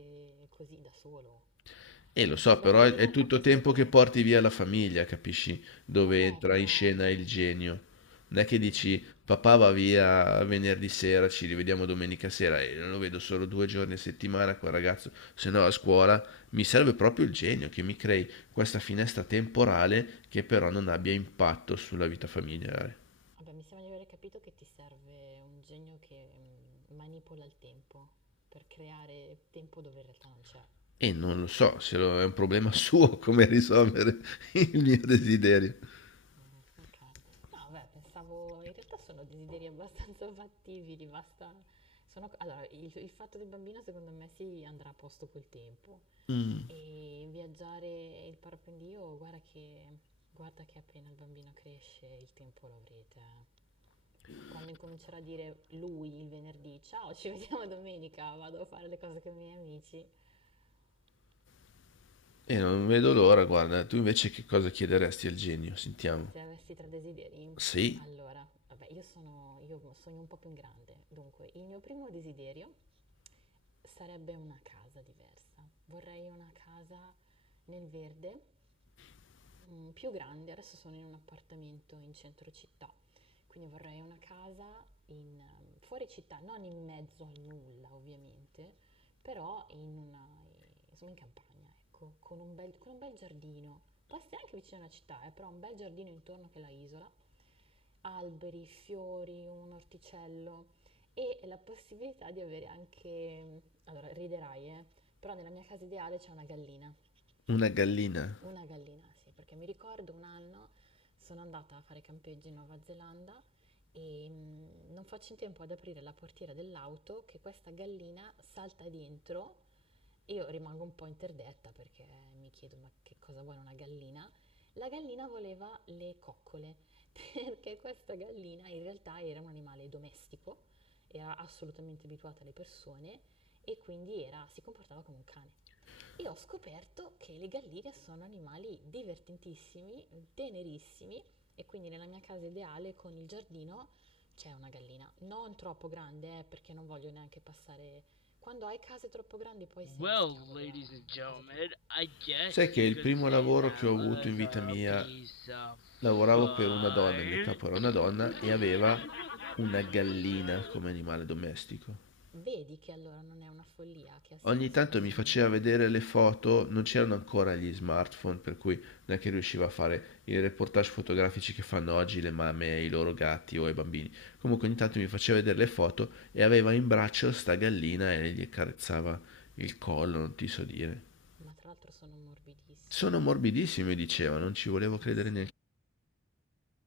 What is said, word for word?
così da solo. E lo so, però è, è Solo... tutto tempo che porti via la famiglia, capisci? Dove Eh, entra in scena il genio. Non è che dici papà va via venerdì sera, ci rivediamo domenica sera e lo vedo solo due giorni a settimana quel ragazzo, se no a scuola mi serve proprio il genio che mi crei questa finestra temporale che però non abbia impatto sulla vita familiare. vabbè, mi sembra di aver capito che ti serve un genio che mm, manipola il tempo per creare tempo dove in realtà non c'è. E non lo so, se lo- è un problema suo come risolvere il mio desiderio. Mm, ok. No, vabbè, pensavo, in realtà sono desideri abbastanza fattibili, basta... Sono, allora, il, il fatto del bambino secondo me si andrà a posto col tempo. Mm. E viaggiare il parapendio, guarda che, guarda che appena il bambino cresce il tempo lo avrete. eh. Quando incomincerà a dire lui il venerdì, ciao, ci vediamo domenica, vado a fare le cose con i miei amici. E non vedo l'ora, guarda, tu invece che cosa chiederesti al genio? Sentiamo. Se avessi tre desideri, Sì, allora, vabbè, io sono, io sogno un po' più in grande. Dunque, il mio primo desiderio sarebbe una casa diversa. Vorrei una casa nel verde, mm, più grande. Adesso sono in un appartamento in centro città, quindi vorrei una casa in, ehm, fuori città, non in mezzo al nulla, ovviamente, però in una, insomma, in campagna, ecco, con un bel, con un bel giardino. Può essere anche vicino alla città, eh, però un bel giardino intorno che è la isola, alberi, fiori, un orticello e la possibilità di avere anche, allora riderai, eh, però nella mia casa ideale c'è una gallina. una gallina. Una gallina, sì, perché mi ricordo un anno sono andata a fare campeggio in Nuova Zelanda e mm, non faccio in tempo ad aprire la portiera dell'auto che questa gallina salta dentro. Io rimango un po' interdetta perché mi chiedo ma che cosa vuole una gallina? La gallina voleva le coccole perché questa gallina in realtà era un animale domestico, era assolutamente abituata alle persone e quindi era- si comportava come un cane. E ho scoperto che le galline sono animali divertentissimi, tenerissimi e quindi nella mia casa ideale con il giardino c'è una gallina. Non troppo grande, eh, perché non voglio neanche passare... Quando hai case troppo grandi poi si Well, rischiano ladies and le cose gentlemen, piccole. I guess Sai che we il could primo say lavoro che ho that avuto in was vita a mia, piece of lavoravo per una donna, il mio capo era una donna e aveva una gallina come animale domestico. Vedi che allora non è una follia, che ha Ogni senso. tanto mi faceva vedere le foto, non c'erano ancora gli smartphone, per cui non è che riusciva a fare i reportage fotografici che fanno oggi le mamme e i loro gatti o i bambini. Comunque ogni tanto mi faceva vedere le foto e aveva in braccio sta gallina e gli carezzava il collo, non ti so dire. Ma tra l'altro sono morbidissimi. Sono morbidissimi, diceva, non ci volevo credere neanche.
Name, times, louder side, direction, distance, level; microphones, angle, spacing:
voice 1, 0.0-1.4 2.2-3.9 5.9-7.2 8.5-9.1 23.4-28.1 28.5-30.7 36.4-50.0 50.3-53.5 54.5-60.5 66.3-67.7 68.0-72.8 73.3-73.4 73.8-77.2 77.7-78.5 79.6-93.8 94.1-97.2 97.5-97.7 98.0-107.0 108.4-113.5 113.9-119.7 120.3-135.5 135.9-148.1 148.4-151.7 162.3-165.7 181.4-183.2 184.9-185.5, right 1 dB, 30° right, 4.9 m, -49 dB
voice 2, 1.7-7.8 8.3-22.9 31.0-36.0 46.3-46.7 54.3-54.6 62.5-66.3 67.6-68.0 107.5-108.4 152.5-155.1 156.0-159.1 159.6-162.0 164.4-179.2 179.6-181.0 182.9-185.5, left 4 dB, 75° left, 0.7 m, -28 dB
Laughter, 149.8-160.9, left 5 dB, 60° left, 1.6 m, -39 dB
head